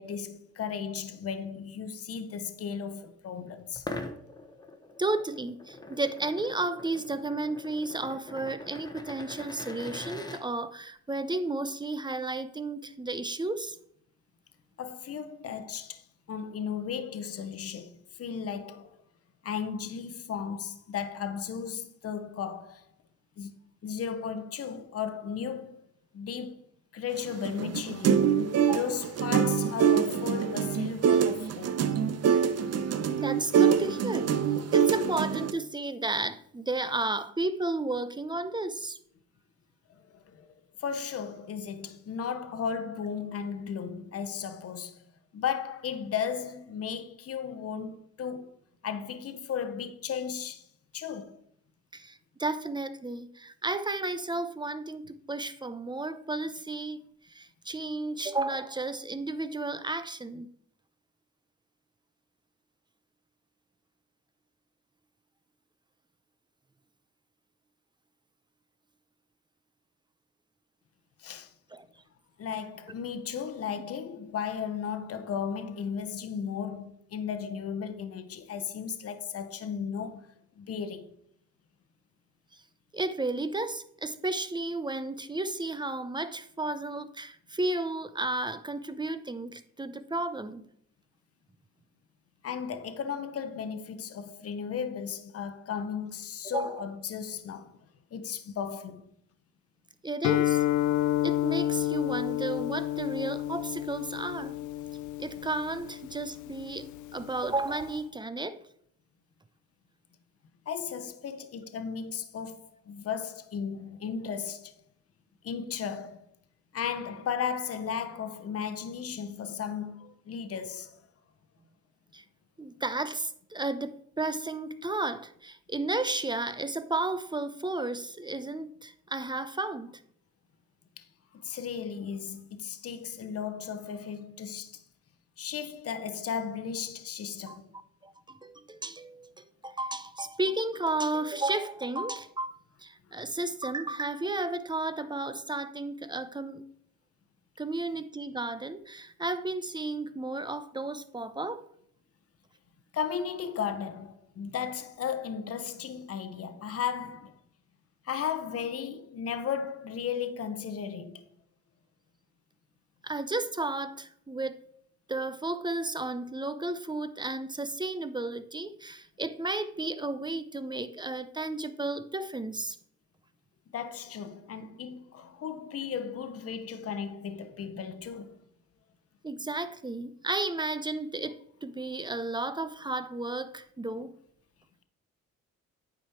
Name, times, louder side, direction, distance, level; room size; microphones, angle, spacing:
voice 1, 0.0-3.9 14.8-16.0 16.3-19.0 19.4-22.9 23.4-23.5 23.8-25.8 26.1-26.6 26.9-28.3 28.7-31.8 39.9-40.5 40.8-45.0 45.3-48.5 48.8-50.7 50.9-51.4 71.2-71.5 72.4-80.3 80.6-81.2 92.4-97.8 98.1-99.0 110.7-114.7 115.4-116.2 116.7-121.0 131.0-131.1 131.3-134.8 135.4-137.7 152.9-157.3 158.0-161.2 173.7-178.4, left 7 dB, 50° left, 0.9 m, -35 dB
sound 1, 3.7-10.4, left 2 dB, 15° left, 1.0 m, -42 dB
voice 2, 5.0-13.8 28.7-28.9 33.2-34.3 34.7-39.0 51.9-57.0 57.3-60.5 71.7-71.8 82.5-82.6 82.9-90.6 96.4-96.8 100.0-100.6 101.2-104.6 105.2-108.6 122.1-122.2 122.6-130.0 137.5-137.6 138.0-146.6 147.6-151.6 163.0-164.6 165.1-172.8 179.2-184.1, right 2 dB, 15° right, 0.5 m, -33 dB
sound 2, 27.3-35.5, right 7 dB, 55° right, 0.8 m, -25 dB
Guitar, 100.2-108.0, left 14 dB, 75° left, 0.5 m, -30 dB
9.0 x 5.1 x 4.4 m
cardioid pair, 90°, 30 cm